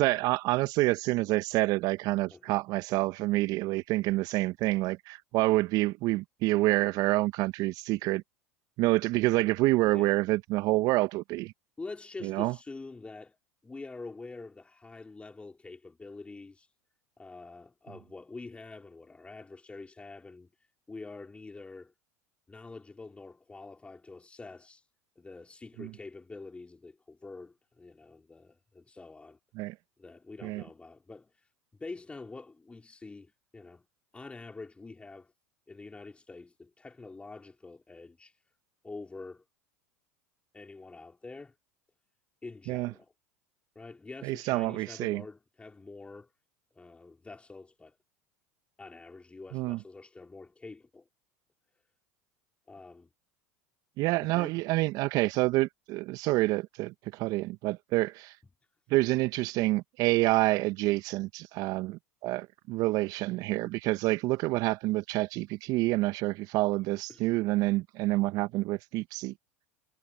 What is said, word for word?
I, hon- honestly, as soon as I said it, I kind of caught myself immediately thinking the same thing. Like, why would be we be aware of our own country's secret military? Because like, if we were Okay. aware of it, then the whole world would be, Let's you just know? assume that we are aware of the high level capabilities uh, of what we have and what our adversaries have, and we are neither knowledgeable nor qualified to assess the secret Mm. capabilities of the covert, you know, the and so on Right, that we don't know right. about. But based on what we see, you know, on average, we have in the United States the technological edge over anyone out there in Yeah, general, right? Yes, the based on what Chinese we have a see. large, have more uh, vessels, but on average, the U S Mm. vessels are still more capable. Um, Yeah, no, there, y- I mean, okay, so there, uh, sorry to, to, to cut in, but there, there's an interesting A I adjacent um, uh, relation here because, like, look at what happened with ChatGPT. I'm not sure if you followed this news, and then and then what happened with DeepSeek.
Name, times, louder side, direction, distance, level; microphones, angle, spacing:
voice 1, 0.0-8.2 8.8-11.5 12.2-12.5 25.8-25.9 29.5-29.7 30.4-30.6 42.7-42.9 44.2-45.2 49.5-49.8 54.0-58.3 58.9-69.3, right 20 dB, 55° right, 1.6 m, -28 dB
voice 2, 11.8-13.4 13.6-16.7 17.2-20.5 20.9-21.9 22.5-24.8 25.2-29.4 30.0-31.3 31.7-33.9 34.1-35.3 35.7-38.3 38.8-39.4 40.5-41.5 42.4-43.1 43.8-46.3 46.7-48.0 48.8-51.1 52.7-53.1 54.2-54.6 67.1-67.2, left 3 dB, 15° left, 5.3 m, -46 dB
hypercardioid pair, 80°, 8 cm